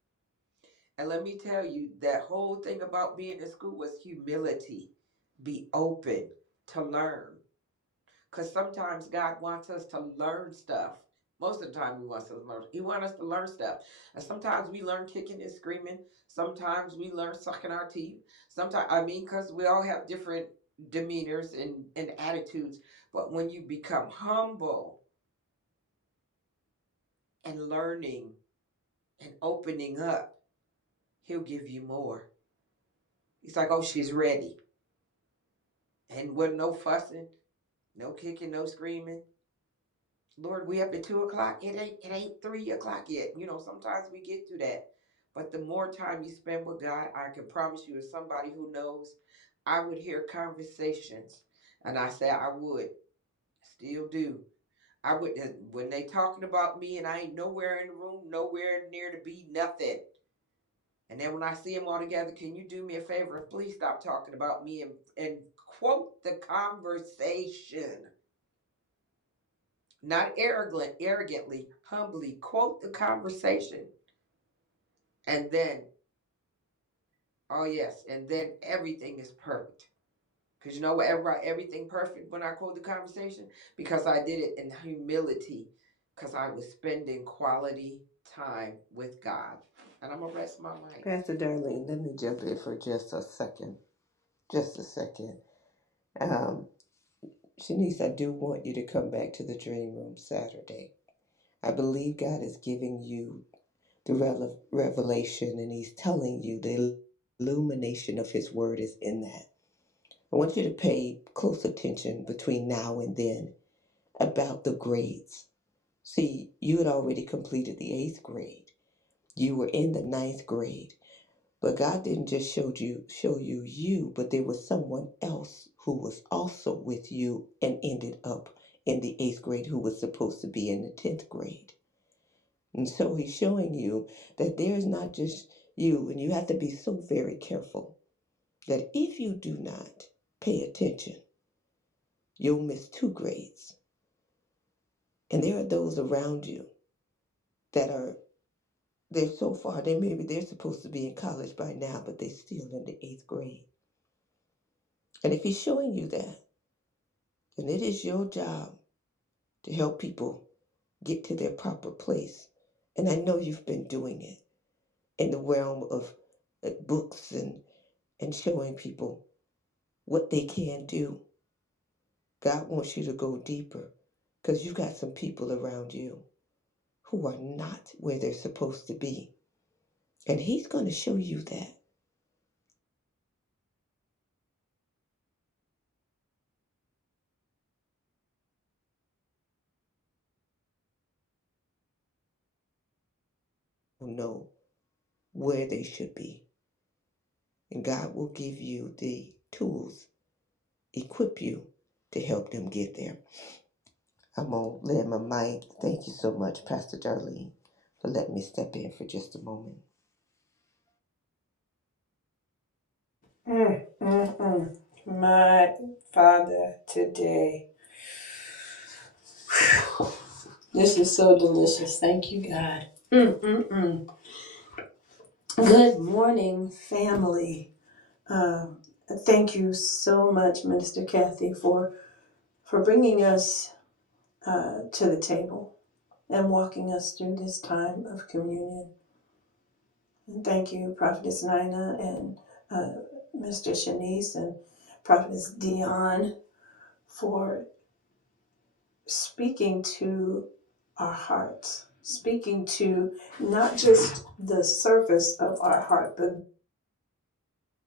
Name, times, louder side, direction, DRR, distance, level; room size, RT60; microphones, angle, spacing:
voice 1, 1.0-4.8 5.4-6.3 6.7-7.4 8.3-10.9 11.4-16.0 16.3-20.5 20.8-24.9 27.4-28.3 29.2-30.2 31.3-32.2 33.4-34.5 36.1-37.3 38.0-39.2 40.4-44.8 45.3-49.1 49.7-51.3 51.8-52.9 53.8-54.4 55.0-60.0 61.1-65.4 65.7-68.1 70.0-73.9 75.3-75.8 77.5-79.6 80.6-85.6 86.2-88.0 88.3-91.0, right 2 dB, 50° right, 2 dB, 0.6 m, -33 dB
voice 2, 91.0-93.7 94.5-95.3 96.2-96.6 97.6-100.8 101.6-103.4 104.1-106.9 107.4-109.4 110.3-113.5 114.2-115.4 116.0-118.6 119.4-121.2 121.6-128.4 128.9-131.6 132.7-137.8 138.6-140.1 140.4-141.2 142.4-143.7 145.3-146.6 147.7-148.1 149.1-153.6 155.2-156.4 157.6-158.7 159.6-160.4 161.1-162.4 163.0-164.3 165.2-166.1 166.6-167.6 168.2-169.2 170.1-171.1 172.4-173.9 174.4-176.1 177.1-179.2 180.3-181.7 194.0-194.4 195.3-196.4 197.7-199.2 199.5-200.0 200.9-201.6 202.1-203.6 204.3-207.5 208.0-209.7, left 2 dB, 15° left, 5 dB, 0.3 m, -32 dB
voice 3, 213.5-214.7 215.1-217.6 217.9-219.0 219.4-220.3 220.7-222.8 223.1-224.0 224.2-224.6 225.6-227.6 228.3-228.7 229.1-231.8 232.7-233.7 234.4-235.6 236.3-238.9 240.3-242.3 242.7-243.0 243.3-244.5 245.0-246.3 247.2-247.6 249.1-250.4 251.0-256.4, left 2 dB, 35° left, -2 dB, 0.8 m, -24 dB
2.2 x 2.1 x 2.8 m, 0.36 s
head